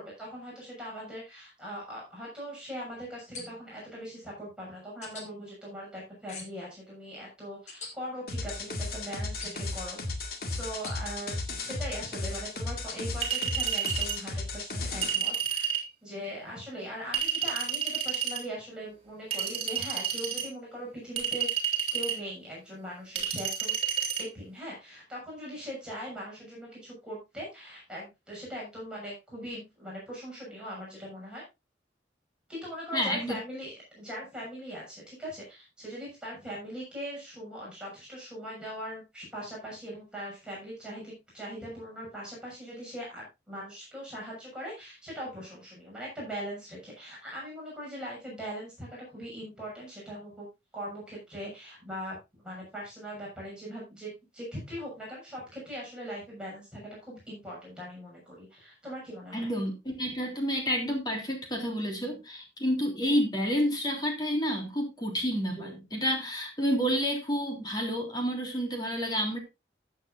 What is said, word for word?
করবে। তখন হয়তো সেটা আমাদের আ আ হয়তো সে আমাদের কাছ থেকে তখন এতটা বেশি সাপোর্ট পাবে না। তখন আমরা বলব যে, "তোমার তো একটা ফ্যামিলি আছে। তুমি এত করো ঠিক আছে, কিন্তু একটা ব্যালেন্স রেখে করো।" তো আর সেটাই আসলে মানে তোমার প এই কথাটার সাথে আমি একদম হান্ড্রেড পার্সেন্ট একমত। যে আসলেই আর আমি যেটা আমি যেটা পার্সোনালি আসলে মনে করি যে হ্যাঁ, কেউ যদি মনে করো পৃথিবীতে কেউ নেই একজন মানুষের, সে একদম এতিম, হ্যাঁ? তখন যদি সে চায় মানুষের জন্য কিছু করতে, এক তো সেটা একদম মানে খুবই মানে প্রশংসনীয় আমার যেটা মনে হয়। কিন্তু মনে করো হ্যাঁ, যার একদম। ফ্যামিলি যার ফ্যামিলি আছে, ঠিক আছে? সে যদি তার ফ্যামিলিকে সুম যথেষ্ট সময় দেওয়ার পাশাপাশি এবং তার ফ্যামিলির চাহিদি চাহিদা পূরণের পাশাপাশি যদি সে আ মানুষকেও সাহায্য করে, সেটাও প্রশংসনীয়। মানে একটা ব্যালেন্স রেখে। আর আমি মনে করি যে লাইফে ব্যালেন্স থাকাটা খুবই ইম্পোর্টেন্ট। সেটা হোক কর্মক্ষেত্রে বা মানে পার্সোনাল ব্যাপারে যেভাব যে যে ক্ষেত্রেই হোক না কেন, সব ক্ষেত্রেই আসলে লাইফে ব্যালেন্স থাকাটা খুব ইম্পোর্টেন্ট আমি মনে করি। তোমার কি মনে হয়? একদম তুমি এটা তুমি এটা একদম পারফেক্ট কথা বলেছো। কিন্তু এই ব্যালেন্স রাখাটাই না খুব কঠিন ব্যাপার। এটা তুমি বললে খুব ভালো, আমারও শুনতে ভালো লাগে। আমরা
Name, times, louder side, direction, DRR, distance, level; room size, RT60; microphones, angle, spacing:
voice 1, 0.0-10.0 10.5-15.7 16.0-21.5 21.9-23.8 24.2-31.4 32.5-50.5 50.7-59.5, equal, 5° right, -5 dB, 6.7 m, -41 dB
sound 1, 3.3-3.8 5.0-5.3 6.3-6.7 7.7-7.9 9.4-9.8 10.7-11.0 12.9-13.1 13.9-14.0, left 3 dB, 40° left, 2.8 m, -43 dB
sound 2, 8.3-15.1, left 2 dB, 55° left, 2.1 m, -35 dB
Chink clink, 13.2-14.2 15.0-15.9 17.1-18.4 19.3-20.5 21.2-22.2 23.2-24.2, right 8 dB, 30° right, 3.4 m, -30 dB
voice 2, 32.9-33.4 59.3-69.4, equal, 20° left, 2 dB, 3.2 m, -29 dB
15.0 x 8.4 x 2.6 m, 0.24 s
head